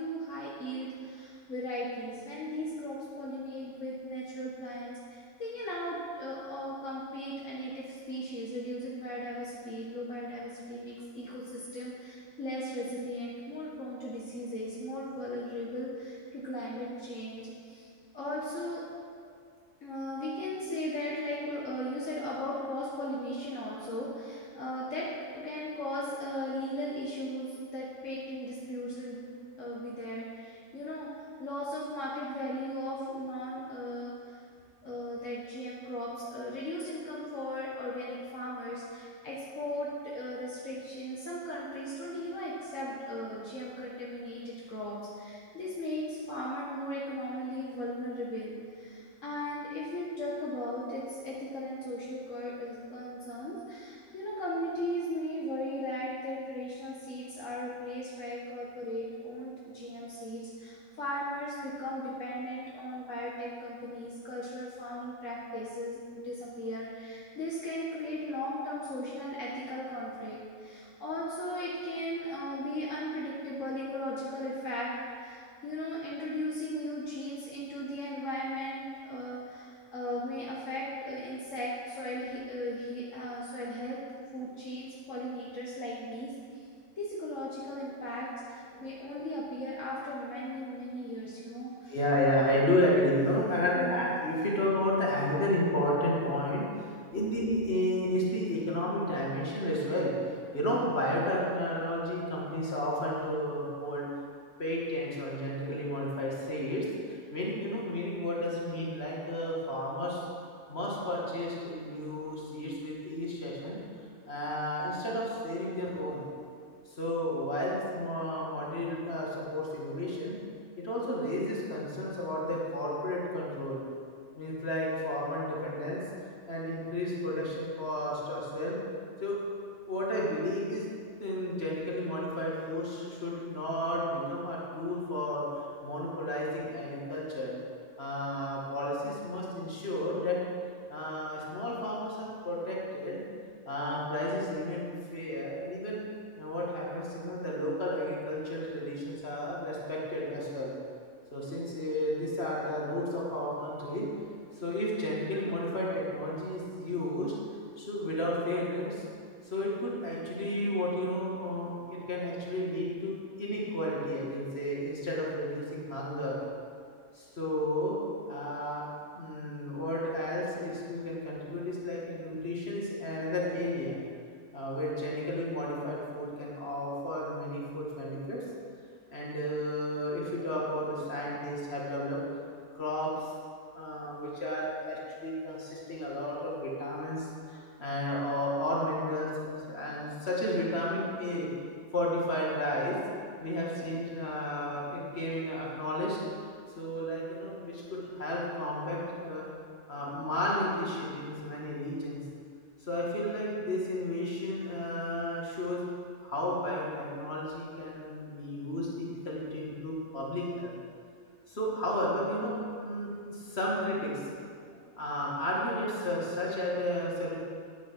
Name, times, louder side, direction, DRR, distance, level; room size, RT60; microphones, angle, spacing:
voice 1, 0.0-17.9 18.1-18.8 19.8-29.2 29.6-31.1 31.4-34.4 34.8-84.0 84.3-86.7 87.0-92.0 93.7-94.1 97.1-97.2, equal, 75° left, -5 dB, 1.8 m, -37 dB
voice 2, 91.9-100.1 100.5-104.1 104.6-110.3 110.7-113.8 114.3-116.2 116.9-120.4 120.8-123.8 124.4-126.0 126.5-128.8 129.2-129.4 129.9-130.8 131.2-137.5 138.0-140.4 140.9-143.2 143.7-144.8 145.1-146.0 146.4-150.7 151.3-154.2 154.5-157.3 157.8-159.0 159.4-166.4 167.1-168.0 168.3-168.9 169.1-174.0 174.5-178.4 179.1-182.2 182.7-183.3 183.7-191.5 191.9-193.0 193.4-196.2 196.8-199.5 199.9-202.2 202.8-205.8 206.2-210.7 211.5-214.5 214.9-217.3, left 1 dB, 55° left, -4 dB, 2.5 m, -32 dB
10.0 x 9.5 x 6.0 m, 2.2 s
omnidirectional pair, 1.3 m